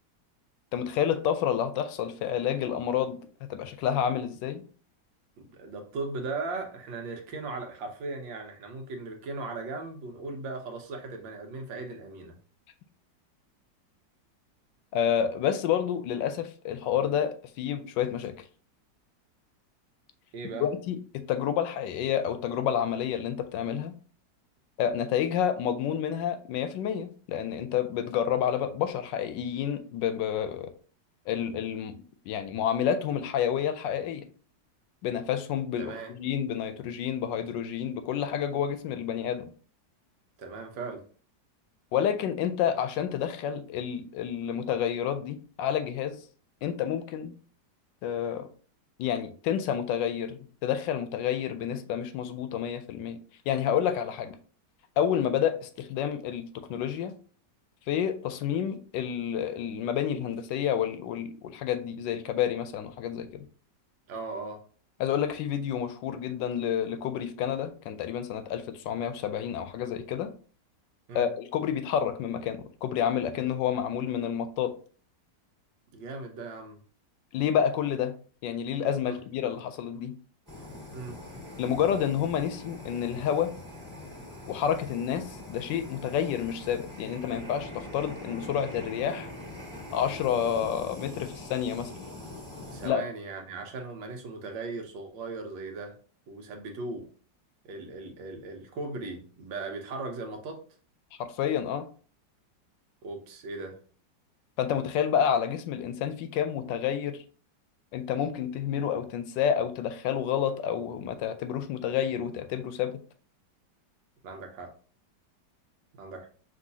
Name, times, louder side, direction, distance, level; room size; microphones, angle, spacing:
voice 1, 0.7-4.6 14.9-18.3 20.4-23.9 24.8-30.7 31.3-32.0 32.3-34.3 35.0-39.5 41.9-46.2 46.6-47.3 48.0-48.5 49.0-53.2 53.5-54.4 55.0-57.1 57.9-63.5 65.0-70.3 71.1-74.7 77.3-78.1 78.4-80.2 81.6-83.5 84.5-89.3 89.9-91.9 92.8-93.1 101.2-101.9 104.6-107.2 107.9-113.0, left 9 dB, 80° left, 1.2 m, -29 dB
voice 2, 5.4-12.4 20.3-20.7 35.8-36.1 40.4-41.0 64.1-64.6 71.1-71.3 75.9-76.8 79.1-79.2 80.9-81.2 87.4-87.5 92.7-96.0 96.3-97.1 97.6-100.6 103.0-103.8 114.2-114.7 116.0-116.3, right 3 dB, 90° right, 1.6 m, -38 dB
Fire, 80.5-92.9, left 2 dB, 5° right, 1.6 m, -43 dB
5.4 x 3.1 x 2.7 m
omnidirectional pair, 2.0 m